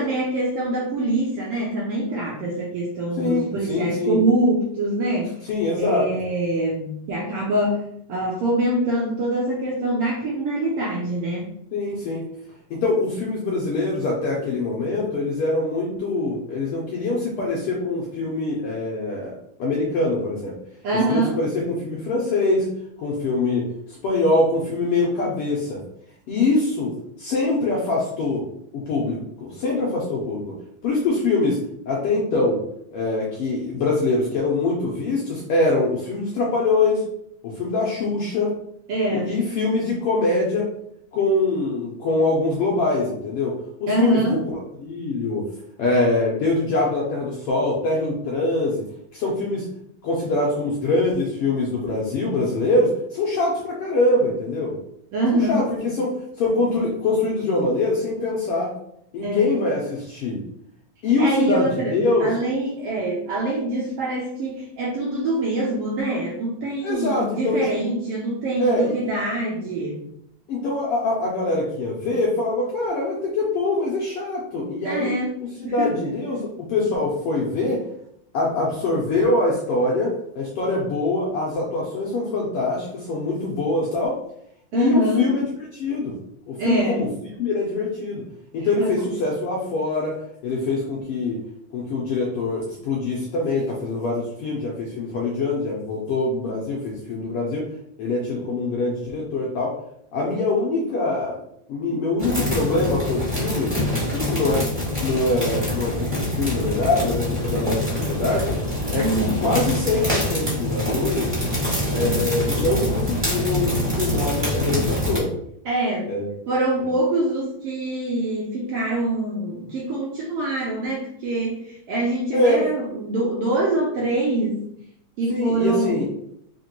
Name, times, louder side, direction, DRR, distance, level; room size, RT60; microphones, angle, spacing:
voice 1, 0.0-5.4 5.8-7.8 8.1-11.5 20.8-21.4 38.9-39.4 43.9-44.4 55.1-55.7 59.2-59.5 61.2-61.9 62.2-70.0 74.8-75.3 75.6-76.1 84.7-85.3 86.6-87.0 88.6-88.9 108.9-109.4 115.6-116.1 116.5-124.6 125.2-126.0, right 2 dB, 80° right, -3 dB, 1.3 m, -24 dB
voice 2, 3.2-4.2 5.4-6.1 11.7-12.2 12.7-20.6 20.9-25.8 26.3-28.4 28.7-30.6 30.8-31.6 31.9-32.6 32.9-37.0 37.4-38.5 39.1-40.7 41.1-45.5 45.8-48.8 49.1-49.7 50.0-54.7 55.3-58.8 59.1-60.4 61.0-62.3 66.8-67.8 68.6-68.9 70.5-75.1 75.4-77.8 78.3-84.2 84.7-86.2 86.5-87.1 87.4-88.2 88.5-90.2 90.4-91.4 91.7-97.7 98.0-99.8 100.1-101.4 101.7-103.8 104.1-104.7 105.0-108.5 108.9-111.3 111.9-115.3 116.1-116.3 116.8-116.9 122.3-122.6 125.3-126.1, left 2 dB, 80° left, -3 dB, 1.3 m, -24 dB
sound 1, 102.2-115.2, left 1 dB, 20° right, 0.8 m, -25 dB
4.4 x 2.9 x 2.9 m, 0.71 s
omnidirectional pair, 3.3 m